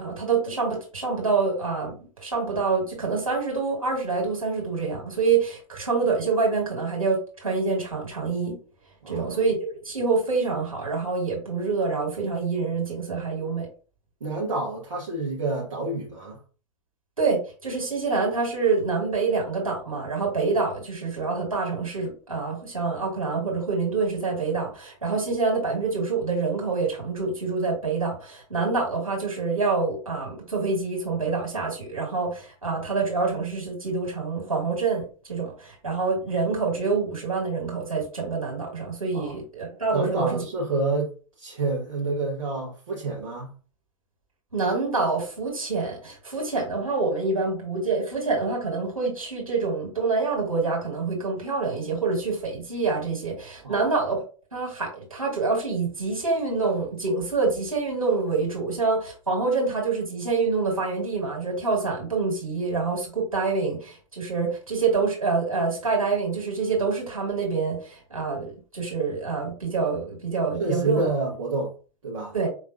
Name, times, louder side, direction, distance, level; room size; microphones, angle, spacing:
voice 1, 0.0-8.6 9.1-13.7 17.2-40.4 44.5-54.2 54.5-71.1 72.3-72.5, right 4 dB, 85° right, 2.1 m, -26 dB
voice 2, 9.0-9.4 14.2-16.4 39.1-39.4 39.9-43.5 53.6-53.9 70.6-71.7 72.0-72.3, right 2 dB, 65° right, 1.3 m, -28 dB
5.0 x 3.2 x 2.6 m
figure-of-eight pair, 90°, 17 cm